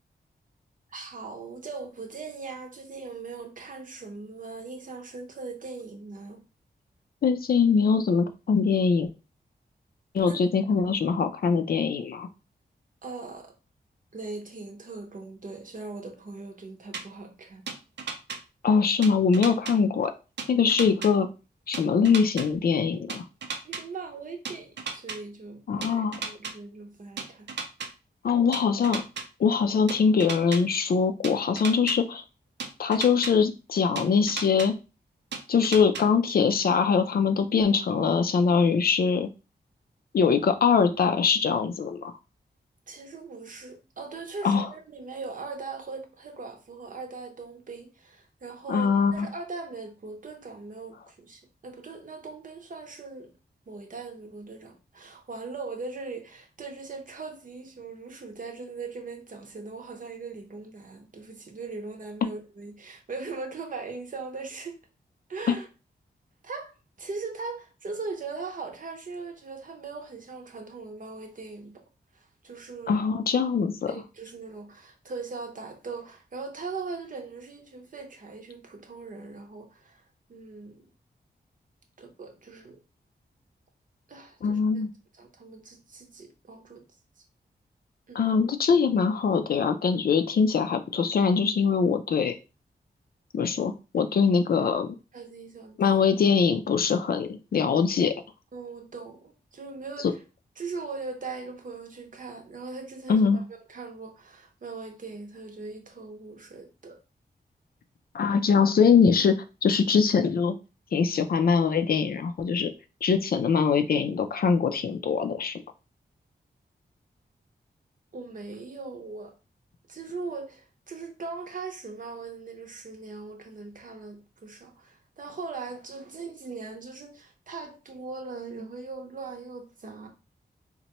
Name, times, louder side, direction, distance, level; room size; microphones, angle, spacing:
voice 1, 0.9-6.4 10.2-10.4 13.0-13.5 14.1-17.6 23.6-25.6 25.9-27.5 42.9-53.3 53.7-64.8 65.3-65.7 66.4-66.7 67.0-71.8 72.1-73.0 73.9-80.0 80.3-80.9 82.0-82.8 84.1-84.8 85.1-86.9 88.1-88.2 95.1-96.0 98.5-100.2 100.6-103.4 103.7-107.0 118.1-119.4 119.9-130.1, right 4 dB, 50° right, 0.7 m, -40 dB
voice 2, 7.2-9.1 10.1-12.3 18.6-20.1 20.5-21.3 21.7-23.2 25.7-26.2 28.2-29.0 29.4-32.2 32.8-34.7 35.5-39.3 40.1-42.1 44.4-44.7 48.7-49.3 72.9-73.9 84.4-84.9 88.1-92.3 93.3-94.9 95.8-98.1 103.1-103.4 108.1-109.4 109.6-110.6 110.9-112.7 113.0-115.6, left 5 dB, 60° left, 0.4 m, -23 dB
sound 1, 16.9-17.0 17.7-18.4 19.0-19.7 20.4-21.1 21.7-22.5 23.1-23.8 24.4-25.2 25.8-26.5 27.2-27.9 28.5-29.2 29.9-30.6 31.2-32.0 32.6-33.3 34.0-34.7 35.3-36.0, right 5 dB, 85° right, 0.5 m, -34 dB
4.1 x 2.2 x 2.9 m
wide cardioid pair, 135°, 18 cm